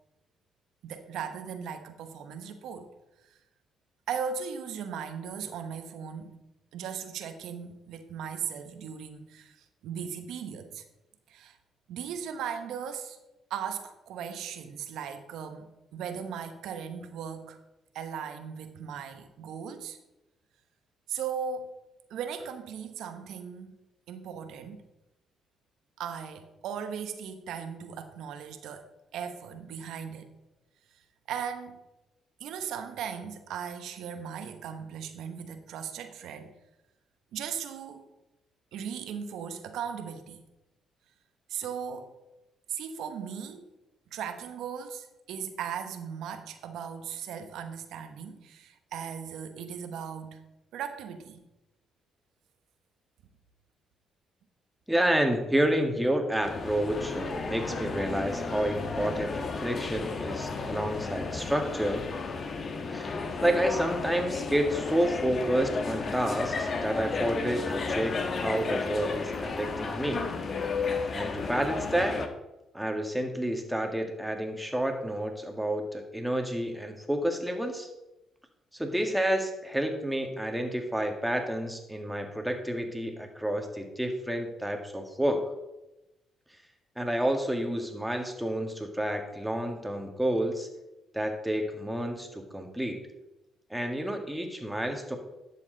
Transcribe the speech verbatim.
th- rather than like a performance report. I also use reminders on my phone just to check in with myself during busy periods. These reminders ask questions like um, whether my current work align with my goals. So when I complete something important, I always take time to acknowledge the effort behind it. And you know, sometimes I share my accomplishment with a trusted friend just to reinforce accountability. So, see, for me, tracking goals is as much about self understanding as uh, it is about productivity. Yeah, and hearing your approach uh, makes me realize how important reflection is alongside structure. Like, I sometimes get so focused on tasks that I forget to check how the work is affecting me. And to balance that, I recently started adding short notes about energy and focus levels. So, this has helped me identify patterns in my productivity across the different types of work. And I also use milestones to track long term goals that take months to complete. And you know, each milestone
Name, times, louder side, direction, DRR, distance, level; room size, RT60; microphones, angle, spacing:
voice 1, 0.8-2.9 3.2-3.4 4.1-6.4 6.7-10.8 11.3-11.6 11.9-13.2 13.5-17.6 17.9-20.0 21.1-21.7 22.1-23.7 24.1-24.8 26.0-30.4 30.9-31.8 32.4-36.5 37.3-38.0 38.7-40.4 41.5-42.1 42.7-43.7 44.1-51.5, right 7 dB, 80° right, 8 dB, 1.1 m, -38 dB
voice 2, 54.9-62.1 62.9-70.2 71.1-72.2 72.7-77.9 78.7-85.4 87.0-90.7 91.1-93.1 93.7-95.2, right 1 dB, 5° right, 4 dB, 1.8 m, -29 dB
sound 1, 56.4-72.3, left 4 dB, 50° left, 1.2 m, -33 dB
11.5 x 7.3 x 4.0 m, 0.97 s
supercardioid pair, 70°, 0 cm